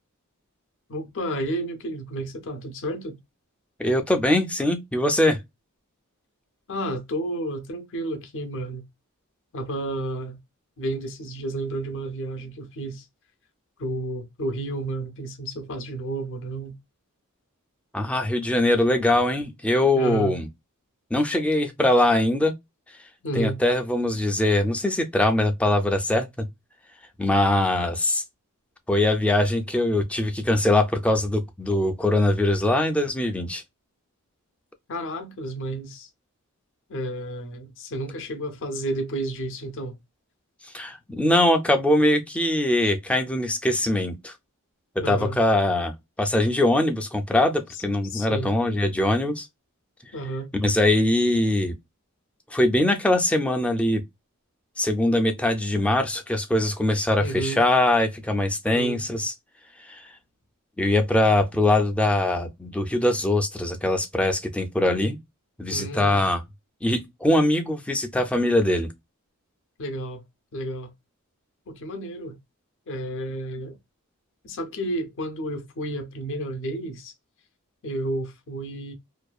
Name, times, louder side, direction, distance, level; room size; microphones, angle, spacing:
voice 1, 0.9-3.2 6.7-8.8 9.5-10.4 10.8-13.1 13.8-16.8 19.9-20.4 23.2-23.6 34.9-36.1 36.9-40.0 45.0-45.4 48.0-48.5 50.1-50.5 57.2-57.6 58.7-59.0 65.7-66.2 69.8-70.2 70.5-70.9 71.7-72.4 72.9-73.8 74.4-77.1 77.8-78.9, right 1 dB, 60° left, 0.6 m, -31 dB
voice 2, 3.8-5.4 17.9-20.5 21.1-22.5 23.3-26.5 27.2-28.2 28.9-33.6 40.7-44.3 45.0-49.5 50.5-51.7 52.5-54.0 54.8-59.3 59.8-60.1 60.8-65.2 65.6-66.4 66.8-68.9, left 1 dB, 5° left, 0.4 m, -22 dB
2.6 x 2.3 x 2.2 m
head